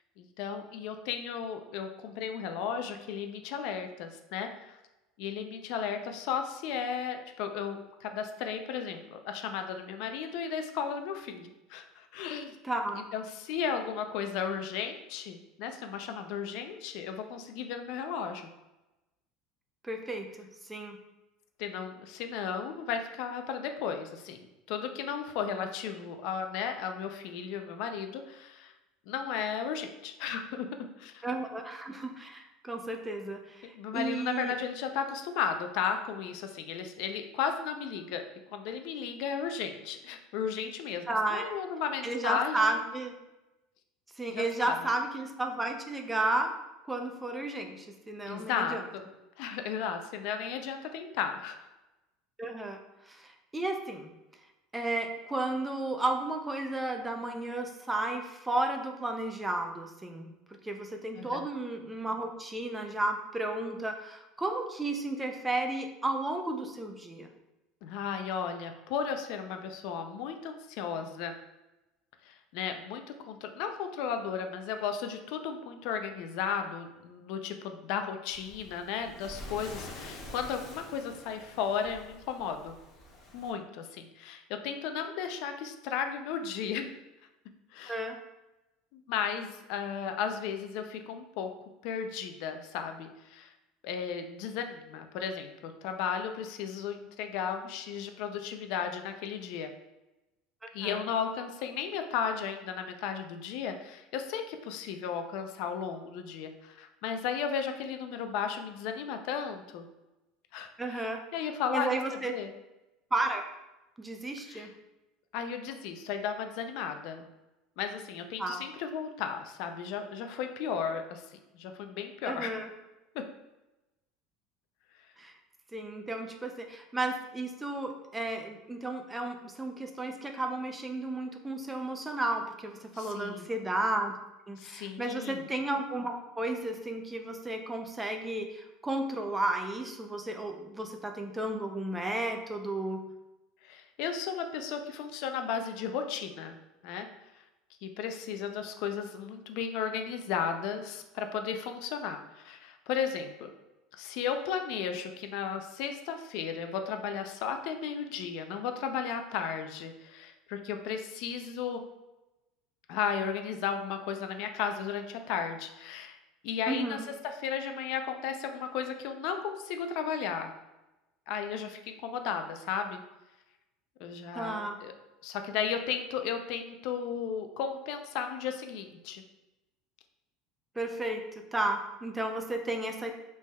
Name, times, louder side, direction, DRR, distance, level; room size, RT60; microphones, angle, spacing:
voice 1, 0.2-4.8 5.2-12.6 12.9-18.5 21.6-24.4 24.7-28.7 29.1-30.7 31.0-31.2 33.6-38.2 38.5-42.8 44.3-44.7 48.3-49.0 49.4-51.7 61.2-61.4 67.8-71.4 72.2-82.8 83.3-86.9 87.7-88.0 88.9-91.5 91.8-93.5 93.8-99.7 100.7-109.9 110.5-112.5 114.5-114.7 115.3-117.3 117.8-122.5 123.1-123.3 132.9-133.5 134.6-135.4 143.6-146.6 146.8-147.1 147.8-153.5 153.9-161.8 162.9-166.2 166.4-167.0 167.2-170.5 171.3-173.0 174.0-174.9 175.2-179.2, left 7 dB, 65° left, 6 dB, 0.4 m, -35 dB
voice 2, 12.6-13.1 19.8-21.0 31.2-34.5 41.1-41.5 42.0-43.1 44.2-46.5 46.9-48.8 52.4-52.8 53.1-54.1 54.7-60.3 60.6-67.3 87.9-88.2 100.8-101.0 110.8-111.2 111.7-112.3 113.1-113.4 114.0-114.7 118.4-118.6 122.2-122.7 125.2-125.3 125.7-134.1 134.5-143.0 166.7-167.1 174.3-174.8 180.8-181.2 181.5-183.1, right 2 dB, 10° right, 4 dB, 0.4 m, -33 dB
Waves surf, 78.3-83.5, left 1 dB, 45° left, 1.1 m, -47 dB
5.2 x 3.3 x 2.3 m, 1.0 s
cardioid pair, 155°, 0 cm